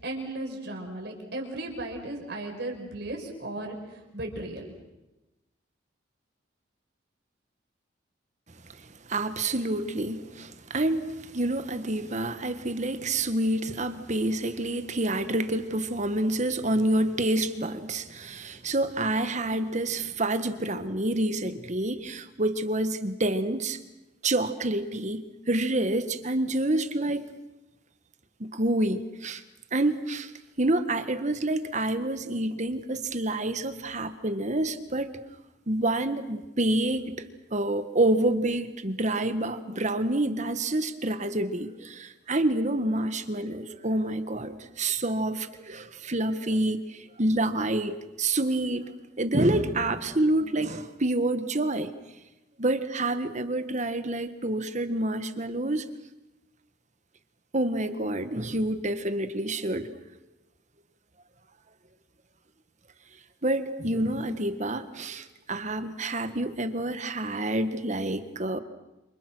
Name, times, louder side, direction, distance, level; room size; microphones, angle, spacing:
voice 1, 0.0-4.7, right 1 dB, 60° right, 5.9 m, -36 dB
voice 2, 8.7-23.8 24.2-25.2 25.5-27.2 28.4-29.4 29.7-30.3 30.6-35.1 35.7-37.3 37.5-48.9 49.2-51.9 52.6-55.9 57.5-59.9 63.4-68.6, right 1 dB, 40° right, 1.6 m, -28 dB
29.0 x 27.5 x 6.3 m
head